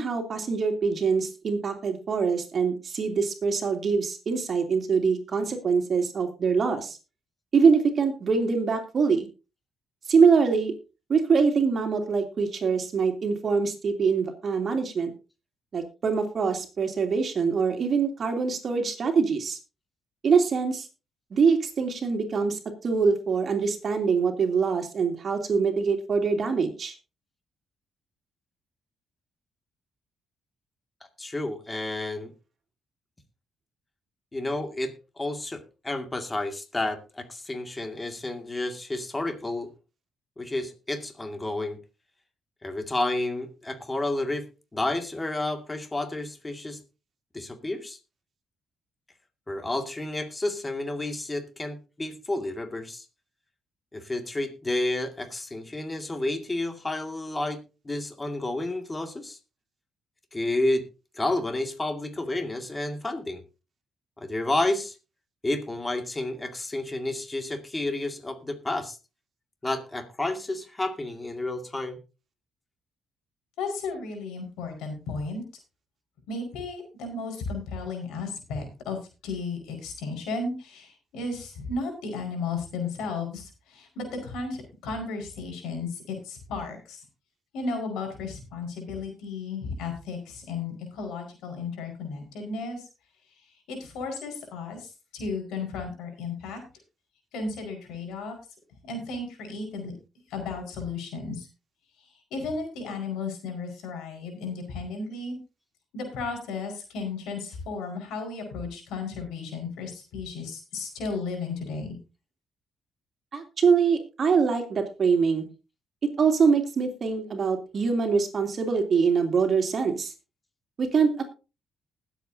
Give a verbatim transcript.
how passenger pigeons impacted forests and seed dispersal gives insight into the consequences of their loss, even if we can't bring them back fully. Similarly, recreating mammoth-like creatures might inform steepy inv- uh, management, like permafrost preservation or even carbon storage strategies. In a sense, de-extinction becomes a tool for understanding what we've lost and how to mitigate further damage. True, and you know, it also emphasized that extinction isn't just historical, which is it's ongoing. Every time a coral reef dies or a freshwater species disappears, we're altering ecosystem in a ways that can't be fully reversed. If you treat the extinction as a way to highlight these ongoing losses, it could galvanize public awareness and funding. Otherwise, people might think extinction is just a curious of the past, not a crisis happening in real time. That's a really important point. Maybe the most compelling aspect of the extinction is not the animals themselves, but the con- conversations it sparks. You know, about responsibility, ethics, and ecological interconnectedness. It forces us to confront our impact, consider trade offs, and think creatively about solutions. Even if the animals never thrive independently, the process can transform how we approach conservation for species still living today. Actually, I like that framing. It also makes me think about human responsibility in a broader sense. We can't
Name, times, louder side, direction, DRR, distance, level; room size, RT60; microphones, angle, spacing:
voice 1, 0.0-7.0 7.5-9.3 10.1-10.7 11.1-15.1 15.7-19.6 20.2-20.9 21.3-26.9 113.3-115.5 116.2-120.1 120.8-121.2, right 5 dB, 50° right, 4 dB, 3.0 m, -24 dB
voice 2, 31.2-32.3 34.3-39.7 40.4-41.8 42.6-44.5 44.7-46.8 47.3-48.0 49.5-53.1 53.9-59.4 60.3-60.8 61.1-63.4 64.2-64.9 65.4-69.0 69.6-72.0, left 2 dB, 20° left, 5 dB, 2.2 m, -30 dB
voice 3, 73.6-75.4 76.3-87.0 87.5-92.8 93.4-96.6 97.3-98.4 98.8-99.9 100.3-101.5 102.0-105.4 105.9-112.0, left 4 dB, 90° left, 2 dB, 4.8 m, -34 dB
20.0 x 8.1 x 2.8 m, 0.31 s
cardioid pair, 90°, 0 cm